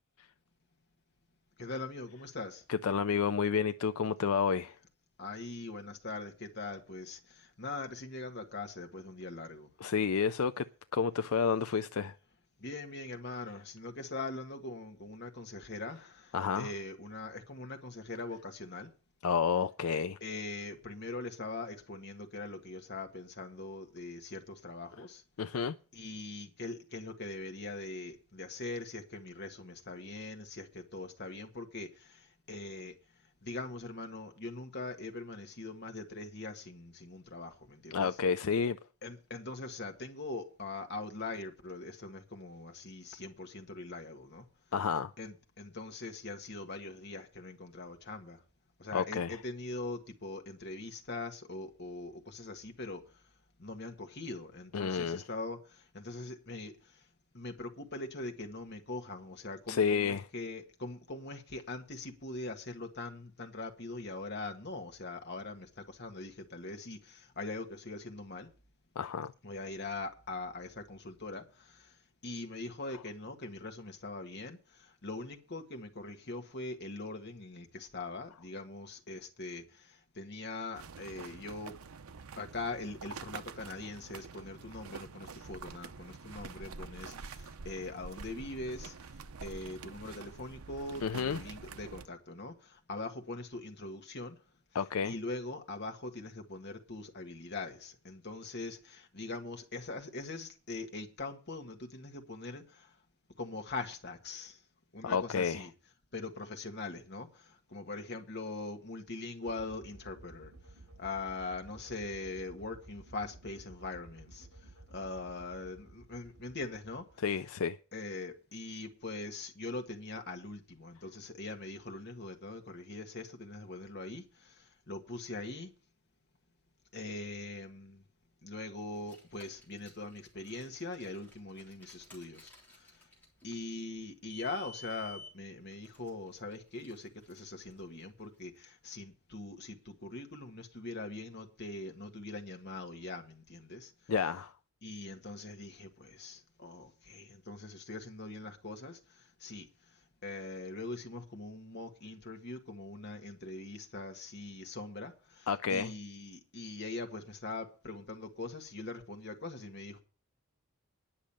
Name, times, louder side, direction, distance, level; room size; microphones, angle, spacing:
voice 1, 1.6-2.6 5.2-7.2 7.6-9.7 12.6-18.9 20.2-25.2 25.9-32.1 32.5-32.9 33.4-38.2 39.0-44.4 45.2-48.4 48.8-53.0 53.6-55.6 55.9-56.7 57.3-68.5 69.4-71.4 72.2-74.6 75.0-79.6 80.2-81.7 82.4-88.9 89.4-92.5 92.9-94.4 95.0-102.6 103.4-104.6 104.9-105.7 106.1-107.3 107.7-110.5 111.0-114.5 114.9-117.0 117.9-124.2 124.9-125.7 126.9-128.0 128.4-132.5 133.4-143.9 144.8-149.0 149.4-149.7 150.2-160.0, left 2 dB, 50° left, 1.7 m, -42 dB
voice 2, 2.7-4.7 9.8-10.7 10.9-12.1 16.3-16.7 19.2-20.2 25.4-25.7 37.9-38.8 44.7-45.1 48.9-49.4 54.7-55.2 59.7-60.3 69.0-69.3 91.0-91.4 94.7-95.1 105.0-105.6 117.2-117.8 144.1-144.5 155.5-155.9, left 6 dB, 80° left, 0.5 m, -30 dB
sound 1, 80.7-92.1, right 5 dB, 85° right, 0.7 m, -47 dB
sound 2, 109.4-117.6, right 2 dB, 70° right, 4.3 m, -55 dB
Car, 128.9-138.4, left 3 dB, 10° left, 3.5 m, -54 dB
10.5 x 6.4 x 8.9 m
head